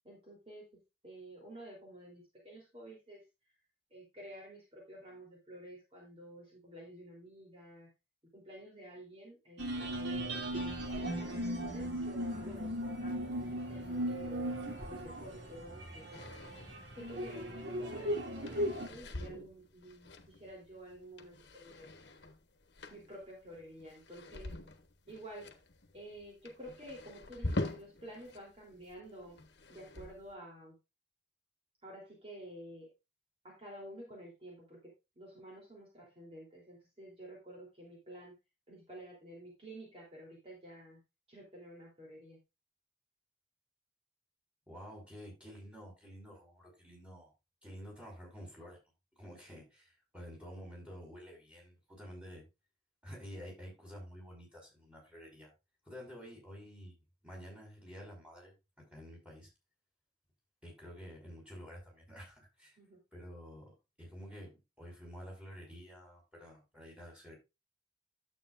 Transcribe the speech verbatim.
Entonces, este, uno de como de mis pequeños hobbies es eh, crear mis propios ramos de flores cuando es un cumpleaños de una amiga, el cumpleaños de alguien, eh, agarro este, las flores, yo compro los ramos directamente pues de flores de bosque, ¿no? Siento que me pasa algo muy similar y algo, y quisiera yo algún momento tener mi propia florería. Entonces, igual, eh, yo creo que como tú dices, los planes van cambiando de acuerdo a, ahora sí que a cada uno y con el tiempo, porque los humanos somos trascendentes. Entonces yo recuerdo que mi plan principal era tener mi clínica, pero ahorita ya quiero tener una florería. Wow, qué, qué lindo, qué lindo rubro, qué lindo, qué lindo trabajar con flores, ¿no? Como que pues, en todo momento huele bien, justamente, y hay, hay cosas muy bonitas en una florería. Justamente hoy, hoy, mañana es el Día de la Madre acá en mi país, y creo que en muchos lugares también, ¿verdad? Ujú. Pero es como que hoy fuimos a la florería para, para ir a hacer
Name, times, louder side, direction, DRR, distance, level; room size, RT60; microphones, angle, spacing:
voice 1, 0.0-3.2 3.9-7.9 8.3-12.7 13.0-14.5 14.9-16.2 16.9-21.9 22.9-24.6 25.1-25.5 25.9-29.4 29.7-30.8 31.8-32.9 33.4-38.3 38.7-41.0 41.3-42.4 62.8-63.0, right 1 dB, 35° right, -3 dB, 3.5 m, -51 dB
sound 1, 9.6-18.9, equal, 85° right, 2.5 m, -37 dB
sound 2, 16.1-28.4 28.7-30.3, left 1 dB, 75° left, 1.3 m, -45 dB
voice 2, 44.7-47.3 47.6-48.8 49.2-52.4 53.0-55.5 55.9-59.5 60.6-62.8 63.1-64.5 64.8-67.4, equal, 5° right, -2 dB, 5.7 m, -50 dB
11.5 x 8.3 x 2.6 m, 0.25 s
head